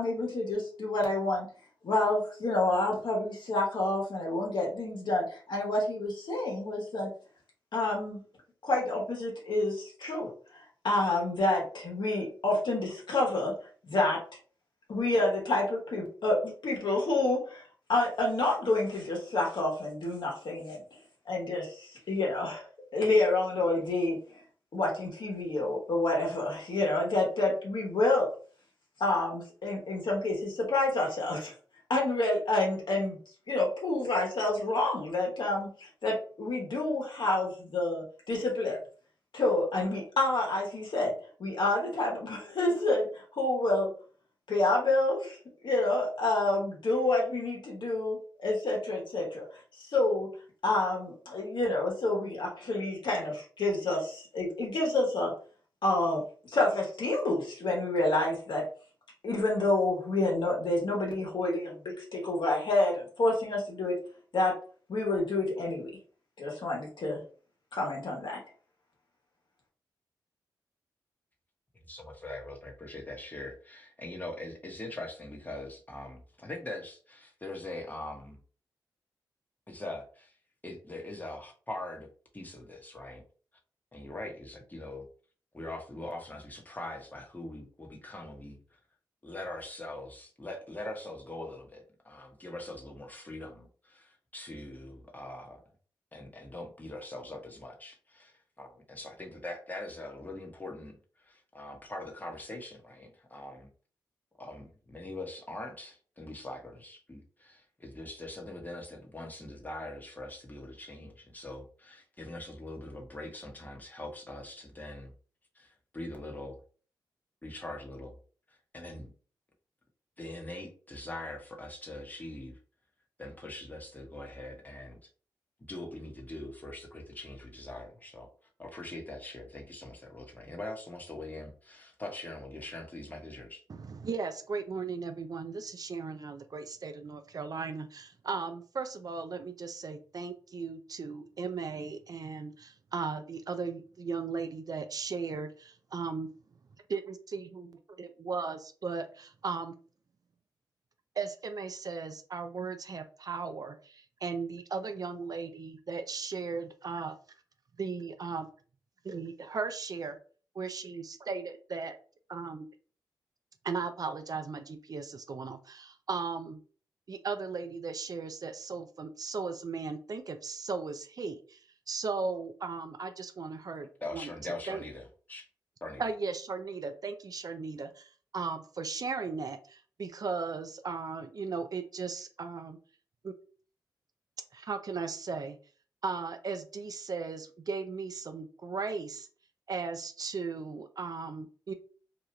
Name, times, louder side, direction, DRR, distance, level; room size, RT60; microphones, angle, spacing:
voice 1, 0.0-1.5 1.8-7.1 7.7-8.2 8.6-10.3 10.8-13.5 13.8-14.2 14.9-17.6 17.9-20.8 21.3-22.7 22.9-24.2 24.7-28.3 29.0-31.5 31.9-33.2 33.5-38.8 39.3-41.1 41.4-43.9 44.5-45.4 45.6-49.4 49.8-50.3 50.6-55.3 55.8-58.7 59.2-64.0 64.3-64.6 64.9-65.9 66.4-67.2 67.7-68.4, left 2 dB, 70° left, -1 dB, 1.4 m, -28 dB
voice 2, 71.9-78.4 79.7-80.3 80.6-82.1 82.3-83.2 83.9-85.1 85.5-88.6 89.2-95.6 96.1-98.3 98.6-100.9 101.3-103.7 104.4-115.1 115.6-115.7 115.9-116.5 117.4-118.1 118.7-119.1 120.2-122.5 123.2-125.0 125.7-128.3 128.6-133.6 174.0-175.0 175.3-175.4 175.8-176.0, left 2 dB, 20° left, 1 dB, 1.0 m, -42 dB
voice 3, 133.7-146.3 146.9-149.7 151.2-157.2 157.8-158.5 159.0-160.2 160.6-162.0 162.3-162.7 163.6-166.6 167.1-171.6 171.9-174.3 174.7-174.8 176.0-182.8 183.2-183.3 184.5-185.6 186.0-189.3 189.7-191.7, right 4 dB, 50° right, 9 dB, 0.4 m, -37 dB
2.9 x 2.3 x 3.1 m, 0.41 s
cardioid pair, 50°, 8 cm